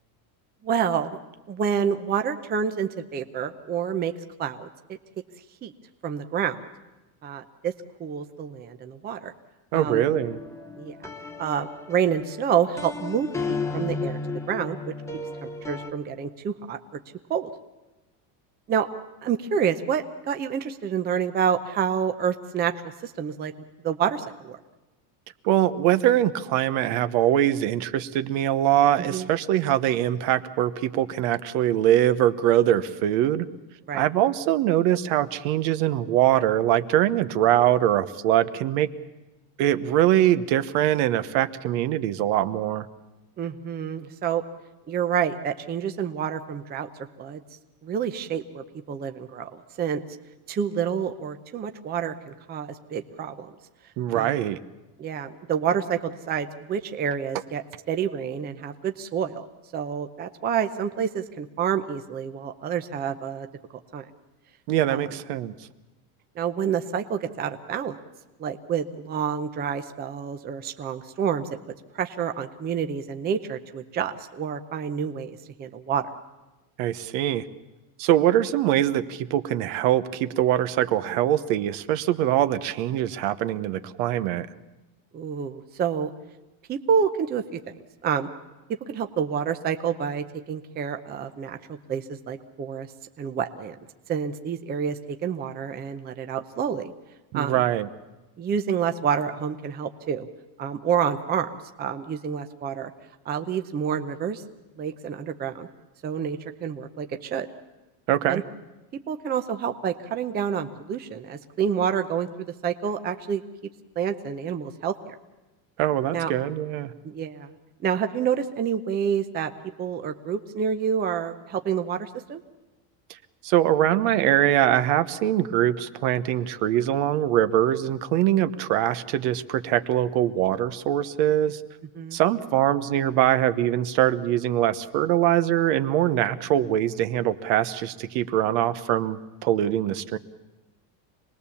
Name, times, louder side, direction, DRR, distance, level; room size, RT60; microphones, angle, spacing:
voice 1, 0.6-1.1 1.5-4.1 4.4-5.0 5.6-5.7 6.0-6.6 7.2-7.7 8.0-9.3 9.7-10.0 10.8-11.0 11.4-14.2 14.5-14.8 15.7-16.8 17.3-17.5 18.7-18.9 19.2-22.7 23.0-23.5 23.8-24.6 29.1-29.3 33.9-34.1 43.4-44.4 44.9-46.9 47.2-47.4 47.8-50.0 50.5-53.5 54.1-54.4 55.0-57.6 57.9-59.5 59.7-63.5 63.9-64.1 64.9-65.2 66.4-68.0 68.4-71.5 71.9-76.0 85.1-86.1 86.7-87.6 88.0-88.3 88.9-91.6 91.9-92.9 93.2-93.8 94.1-96.9 97.3-97.6 98.4-100.3 100.6-102.9 103.3-104.4 104.8-105.7 106.0-107.5 108.3-108.4 109.1-112.3 112.6-113.4 114.0-115.2 116.1-116.3 117.0-117.6 117.8-119.5 119.8-122.4 132.0-132.2, right 7 dB, 20° right, 7 dB, 0.7 m, -28 dB
voice 2, 9.7-10.4 25.4-33.5 33.9-38.9 39.6-42.9 54.0-54.6 64.7-65.5 76.8-77.4 78.0-84.5 97.3-97.9 108.1-108.4 115.8-116.9 123.4-131.6 132.1-140.2, right 12 dB, 60° right, 12 dB, 1.1 m, -23 dB
sound 1, 9.8-15.9, left 4 dB, 5° left, 0.9 m, -34 dB
26.0 x 20.0 x 7.1 m, 1.1 s
cardioid pair, 160°, 48 cm